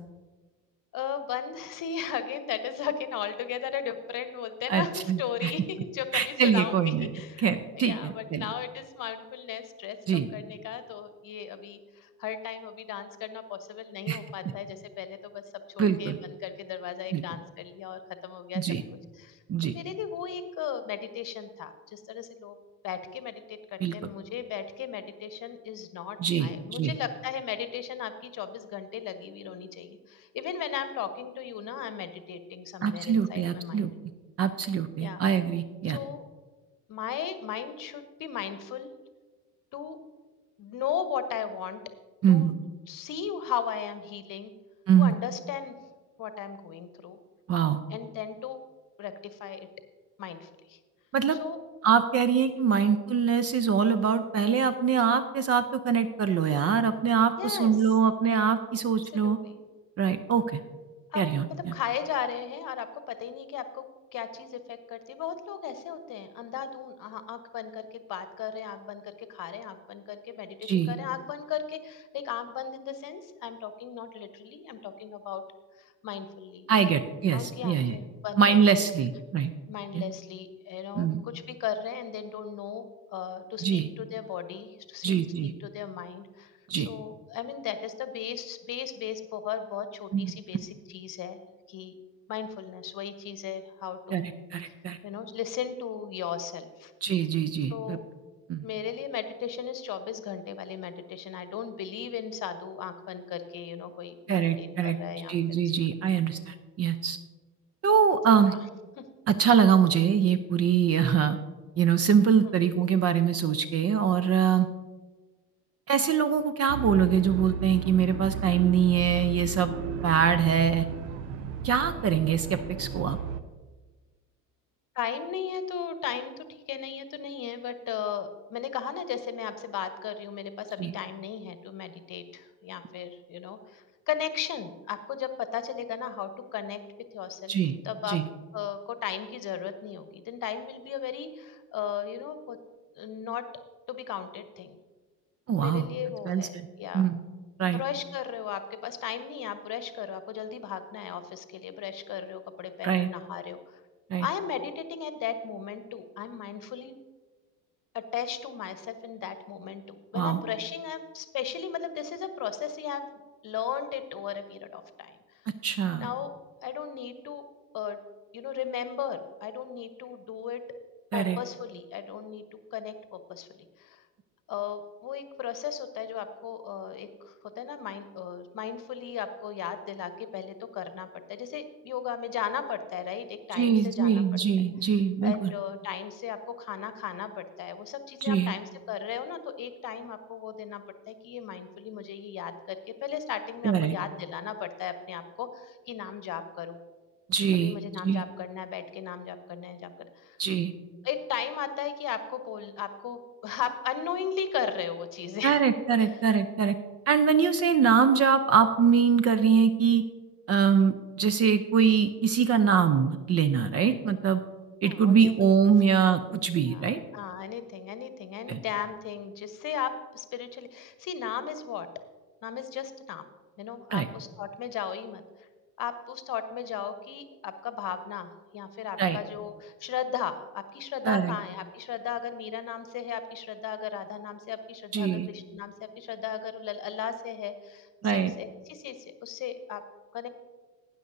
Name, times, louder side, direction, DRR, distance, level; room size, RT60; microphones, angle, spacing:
voice 1, 0.9-7.5 7.7-15.4 15.8-18.6 19.1-19.4 19.7-22.6 22.8-33.9 35.0-35.2 35.9-36.2 36.9-38.9 39.7-40.0 40.6-41.8 42.3-42.5 42.9-44.5 45.0-45.8 46.2-47.2 47.9-48.6 49.0-49.7 50.2-50.8 51.3-51.6 57.4-57.7 59.1-59.6 61.1-61.2 61.5-63.8 64.1-75.4 75.8-77.0 77.3-78.9 79.7-91.4 91.7-91.9 92.3-94.3 95.0-96.9 97.7-98.0 98.6-105.6 108.3-108.4 109.0-109.1 112.4-112.6 124.9-136.8 137.1-137.5 137.8-138.2 138.5-142.6 143.0-143.5 143.9-144.8 145.6-147.1 147.6-153.8 154.2-156.9 157.9-163.1 163.4-165.1 166.0-166.3 166.6-167.4 167.7-168.0 168.3-170.6 171.1-172.4 172.7-173.5 173.8-174.0 174.5-184.3 184.8-184.9 185.2-196.8 197.5-200.4 201.0-205.6 206.0-206.1 214.8-215.6 216.6-221.9 222.4-223.3 223.6-225.5 225.8-239.8 240.1-240.3, left 9 dB, 40° left, 11 dB, 1.0 m, -36 dB
voice 2, 4.7-5.5 6.1-7.1 7.4-8.4 10.1-10.3 14.1-14.2 15.8-16.2 17.1-17.2 18.5-18.8 19.5-19.7 23.8-23.9 26.2-26.9 32.8-33.9 34.4-36.0 42.2-42.5 44.9-45.1 47.5-47.8 51.1-51.4 51.8-59.4 60.0-60.6 61.2-61.7 70.6-70.9 76.7-78.0 78.4-79.5 79.9-80.1 80.9-81.2 83.6-83.9 85.0-85.5 86.7-86.9 90.1-90.3 94.1-95.0 97.0-98.0 98.5-98.7 104.3-105.0 105.3-107.2 107.8-108.5 109.3-111.4 111.8-114.7 115.9-119.7 120.0-120.9 121.6-123.2 130.8-130.9 137.5-137.8 138.1-138.3 145.5-145.9 146.3-146.7 146.9-147.2 147.6-147.8 152.8-153.1 154.1-154.3 160.1-160.4 165.6-166.1 171.1-171.4 183.6-185.5 188.2-188.5 193.6-194.0 197.3-197.7 198.0-198.2 200.4-200.7 205.4-206.8 207.1-210.0 210.5-214.4 214.8-217.0 218.5-218.6 223.9-224.1 229.0-229.2 231.0-231.4 234.9-235.3 238.0-238.3, right 7 dB, 30° right, 13 dB, 0.6 m, -24 dB
sound 1, 116.7-123.4, right 7 dB, 60° right, 0.9 m, -34 dB
18.5 x 9.6 x 2.6 m, 1.3 s
figure-of-eight pair, 65°, 49 cm